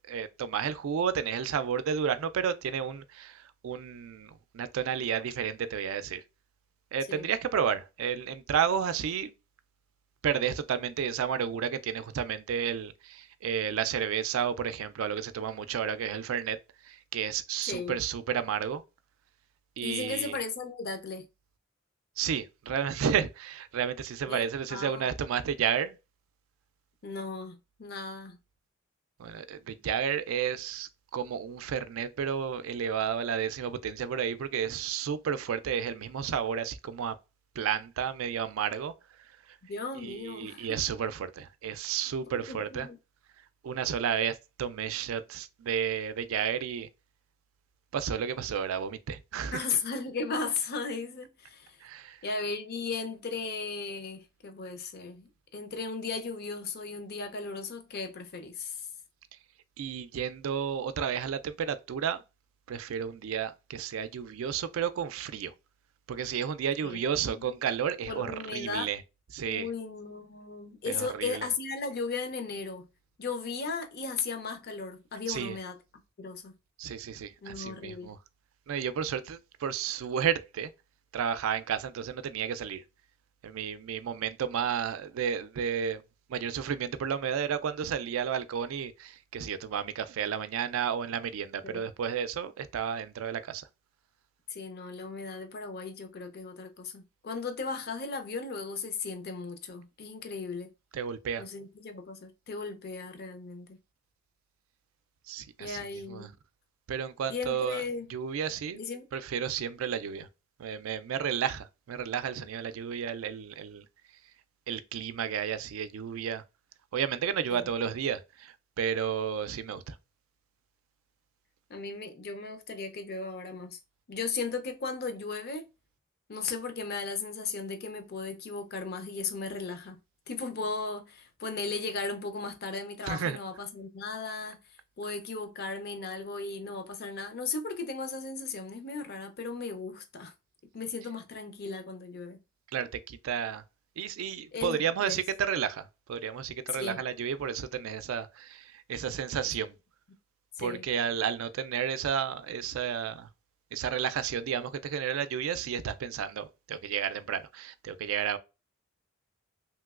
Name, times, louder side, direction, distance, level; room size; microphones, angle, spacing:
voice 1, 0.1-6.2 6.9-9.3 10.2-16.6 16.8-18.8 19.8-20.4 22.2-26.0 29.2-37.2 37.6-38.9 40.0-42.9 43.6-46.9 47.9-49.7 51.8-52.2 59.8-62.2 62.7-65.5 66.1-69.0 69.3-69.7 70.9-71.5 75.3-75.6 76.8-78.2 78.7-80.7 81.1-82.8 83.4-86.0 86.3-93.7 100.9-101.4 105.3-105.8 106.1-106.3 106.9-107.8 108.1-108.8 109.1-110.3 110.6-113.8 114.7-116.4 116.9-120.0 133.1-133.4 142.7-143.6 144.0-149.8 150.6-153.3 153.7-158.4, right 8 dB, 85° right, 0.3 m, -32 dB
voice 2, 17.6-18.0 19.8-21.3 24.3-25.1 27.0-28.4 39.7-40.8 42.3-43.0 49.5-51.8 52.2-58.9 66.8-67.5 68.1-68.9 69.5-72.9 73.2-75.8 76.2-76.6 77.4-78.1 91.6-91.8 94.5-100.7 101.4-103.8 105.6-106.3 107.3-108.1 108.7-109.1 117.5-117.6 121.7-123.8 124.1-125.6 126.3-130.0 130.3-134.6 135.0-140.3 140.7-142.4 144.5-145.2 146.7-147.0 150.6-150.8, left 4 dB, 50° left, 0.6 m, -36 dB
3.1 x 2.9 x 2.3 m
head